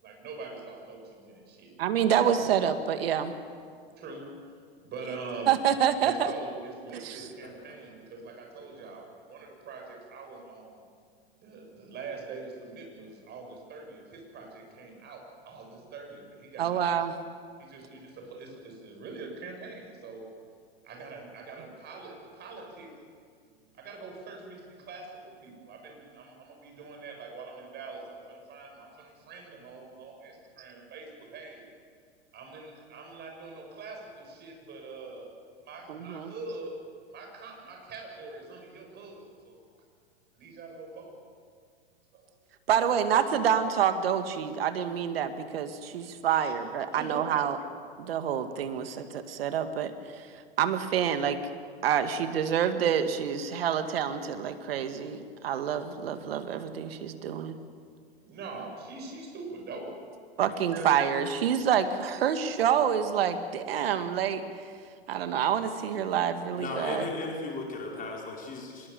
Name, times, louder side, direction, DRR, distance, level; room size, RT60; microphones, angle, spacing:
voice 1, 0.0-1.7 4.0-4.2 4.8-5.6 6.0-10.8 11.4-16.8 17.6-20.3 20.8-22.9 23.7-31.6 32.3-35.3 35.6-36.8 37.1-39.6 40.4-41.1 42.1-42.2 46.0-46.5 46.9-47.3 58.2-59.9 60.7-60.9, right 3 dB, 30° right, 2 dB, 7.5 m, -43 dB
voice 2, 1.8-3.3 5.5-6.3 6.9-7.2 16.6-17.2 35.9-36.3 42.7-47.6 48.0-51.4 51.8-57.6 60.4-64.4 65.1-67.1, right 8 dB, 65° right, 8 dB, 2.1 m, -27 dB
voice 3, 66.6-68.9, left 3 dB, 25° left, -1 dB, 5.3 m, -36 dB
25.0 x 21.5 x 7.1 m, 2.1 s
hypercardioid pair, 100°, 32 cm